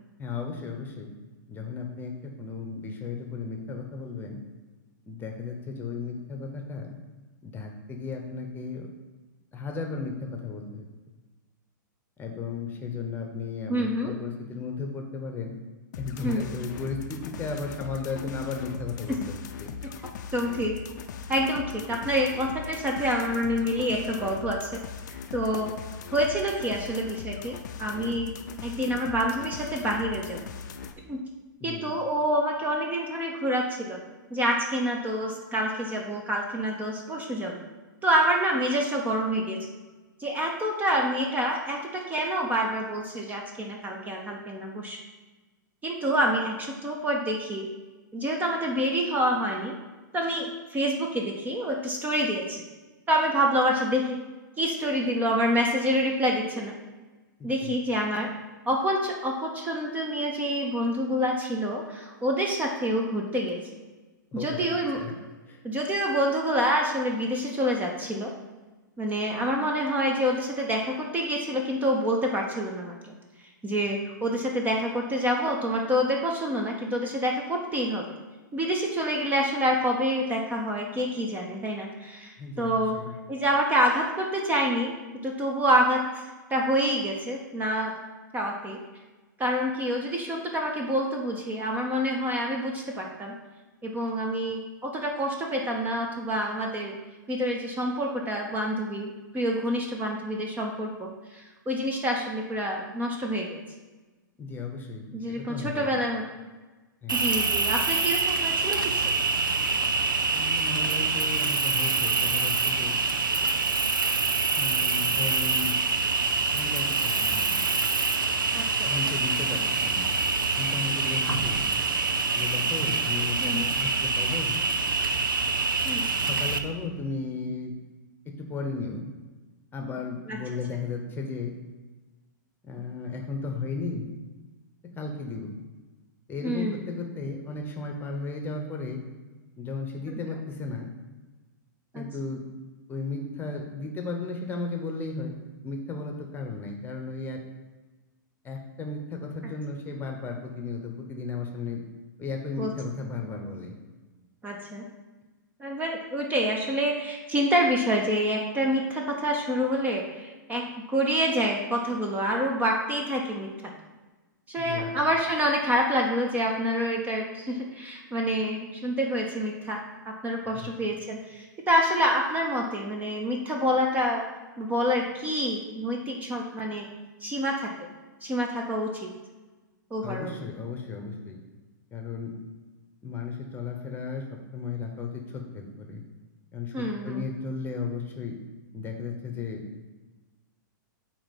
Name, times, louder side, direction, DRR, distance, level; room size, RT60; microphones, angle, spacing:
voice 1, 0.2-1.1 1.5-4.4 5.1-6.9 7.4-8.9 9.5-10.8 12.2-15.5 16.0-19.7 31.6-31.9 57.4-57.7 64.3-65.1 65.5-65.6 82.4-83.1 104.4-105.9 107.0-107.3 110.3-112.9 114.5-115.7 116.5-117.7 118.8-120.1 120.6-121.6 122.3-124.6 126.2-127.8 128.3-129.1 129.7-131.5 132.6-134.1 135.0-135.6 136.3-139.0 139.6-140.9 141.9-142.4 142.9-145.3 145.6-147.4 148.4-151.8 152.2-153.8 164.6-165.0 170.5-170.7 180.0-181.4 181.9-182.3 183.0-184.2 184.5-186.0 186.5-188.3 188.7-189.6, left 4 dB, 20° left, 2 dB, 1.0 m, -35 dB
voice 2, 13.7-14.1 16.2-16.6 19.1-19.2 20.3-20.8 21.3-24.8 25.3-25.8 26.1-28.3 28.6-30.4 31.0-31.2 31.6-34.0 34.3-37.6 38.0-39.7 40.2-45.0 45.8-47.7 48.1-49.7 50.1-52.6 53.1-54.2 54.6-56.7 57.4-58.3 58.7-63.6 64.3-65.0 65.6-68.3 69.0-73.1 73.6-78.0 78.5-83.0 83.3-84.9 85.2-87.9 88.3-88.8 89.4-93.3 93.8-97.0 97.3-103.6 105.1-106.2 107.1-109.1 118.5-118.9 123.4-123.7 125.8-126.1 130.3-130.4 136.4-136.9 141.9-142.1 152.6-152.7 154.4-154.9 155.6-163.5 164.5-169.8 170.2-174.3 174.6-176.9 177.2-177.7 178.2-179.1 179.9-180.3 186.7-187.2, equal, 15° right, 1 dB, 0.8 m, -27 dB
sound 1, 15.9-30.9, left 6 dB, 65° left, 0.6 m, -39 dB
Cricket, 107.1-126.6, right 4 dB, 90° right, 0.6 m, -25 dB
8.8 x 3.0 x 5.3 m, 1.2 s
hypercardioid pair, 115°, 11 cm